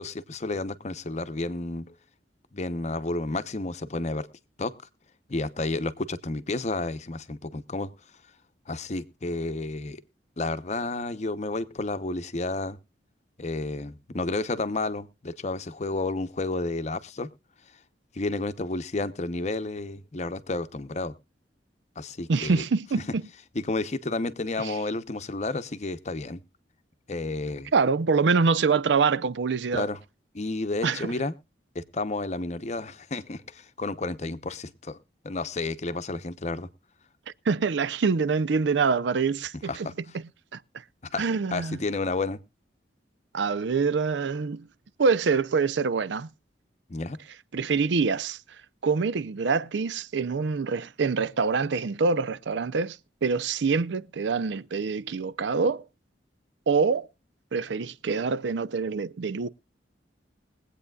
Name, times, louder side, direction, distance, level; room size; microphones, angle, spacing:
voice 1, 0.0-1.9 2.5-4.3 4.6-4.7 5.3-7.9 8.7-10.0 10.4-12.8 13.4-17.3 18.1-21.1 22.0-22.6 23.5-26.4 27.1-27.7 29.7-30.0 30.3-31.3 31.7-35.0 35.2-36.7 39.6-39.9 41.1-41.2 41.5-42.4 46.9-47.2, left 2 dB, 40° left, 0.7 m, -31 dB
voice 2, 22.3-23.1 24.6-24.7 27.7-29.9 30.8-31.1 37.5-39.9 40.5-40.6 41.2-41.8 43.3-44.7 45.0-46.3 47.5-48.4 48.8-55.8 56.7-57.1 57.5-59.5, right 5 dB, 75° right, 0.5 m, -25 dB
22.0 x 8.4 x 2.3 m
head